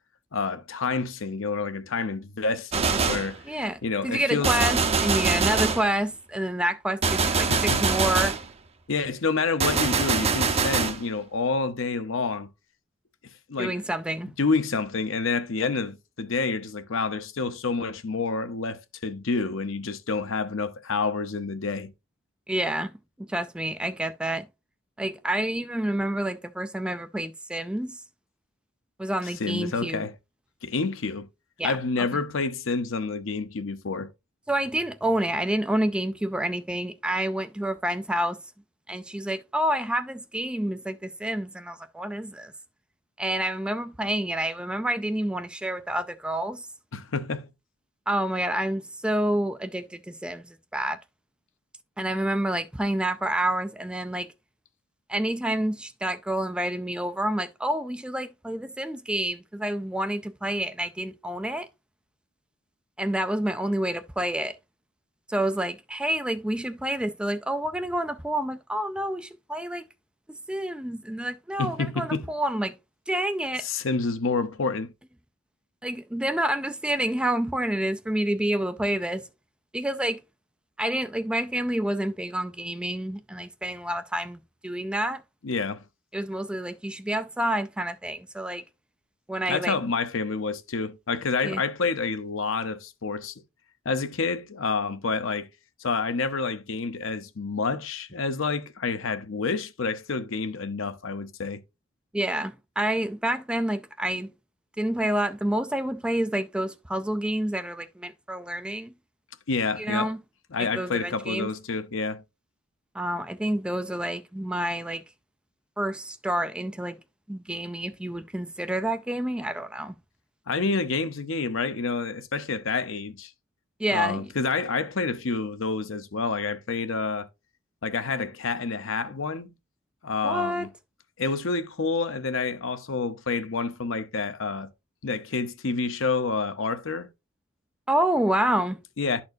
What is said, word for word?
uh time sink or like a time investment where yeah you know you get feels, a quest and you get another quest and then that quest gets like six more. Yeah, it's no matter what you're doing, you can spend you know all day long if, like, doing something doing something and then at the end of the day you're just like, wow, there's still so much more left to do and you just don't have enough hours in the day. Yeah, trust me, I get that. Like I even remember like the first time I ever played Sims was on the Sims, GameCube. Okay. GameCube? Yeah. I've never okay. played Sims on the GameCube before. So I didn't own it. I didn't own a GameCube or anything. I went to a friend's house and she's like, oh, I have this game. It's like The Sims. And I was like, what is this? And I remember playing it. I remember I didn't even want to share with the other girls. Oh my God. I'm so addicted to Sims. It's bad. And I remember like playing that for hours and then like anytime that girl invited me over, I'm like, oh, we should like play the Sims game because I wanted to play it and I didn't own it. And that was my only way to play it. So I was like, hey, like we should play this. They're like, oh, we're going to go in the pool. I'm like, oh, no, we should play like the Sims. And they're like, no, we're going to go in the pool. And I'm like, dang it. Sims is more important. Like they're not understanding how important it is for me to be able to play this because like I didn't like my family wasn't big on gaming and like spending a lot of time doing that. Yeah. It was mostly like you should be outside kind of thing. So like when I That's like, how my family was too. Because I, yeah. I played a lot of sports as a kid. Um, but like so I never like gamed as much as like I had wished, but I still gamed enough, I would say. Yeah. I back then like I didn't play a lot. The most I would play is like those puzzle games that are like meant for learning. Yeah. You know? Yeah. Like I, I played a couple games. of those too. Yeah. Um, I think those are like my like first start into like gaming, if you would consider that gaming. I don't know. I mean, a game's a game, right? You know, especially at that age. Yeah. Because um, I, I played a few of those as well. Like I played, uh, like I had a Cat in the Hat one. Um, what? It was really cool. And then I also played one from like that uh, that kids T V show, uh, Arthur. Oh, wow. Yeah.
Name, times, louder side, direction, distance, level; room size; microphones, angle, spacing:
voice 1, 0.3-3.4 3.8-4.5 7.5-7.8 8.9-12.5 13.5-13.7 14.4-21.9 29.2-30.1 30.6-31.3 31.6-34.1 46.9-47.5 71.6-72.3 73.6-74.9 85.4-85.8 89.5-93.3 93.8-95.5 95.8-101.6 109.5-110.1 110.5-112.2 120.5-123.3 123.9-127.3 127.8-129.5 130.0-130.7 131.2-134.7 135.0-137.1 139.0-139.2, left 4 dB, 70° left, 0.8 m, -28 dB
Gunshot gunfire, 2.7-3.4 4.4-5.9 7.0-8.4 9.6-11.0, right 4 dB, 30° right, 0.7 m, -24 dB
voice 2, 3.5-8.4 13.6-14.3 22.5-22.9 23.2-24.5 25.0-28.0 29.0-30.1 31.6-31.7 34.5-38.4 38.9-42.5 43.2-46.7 48.1-50.5 50.7-51.0 52.0-54.3 55.1-61.7 63.0-64.6 65.3-69.8 70.3-72.8 73.1-73.6 75.8-79.3 79.7-80.2 80.8-85.2 86.1-88.6 89.3-89.7 91.4-91.6 102.1-104.3 104.8-108.9 109.8-110.2 110.6-111.5 112.9-115.0 115.8-117.0 117.3-119.9 123.8-124.3 130.2-130.7 137.9-138.8, right 1 dB, 5° right, 0.3 m, -28 dB
11.5 x 4.3 x 2.5 m
head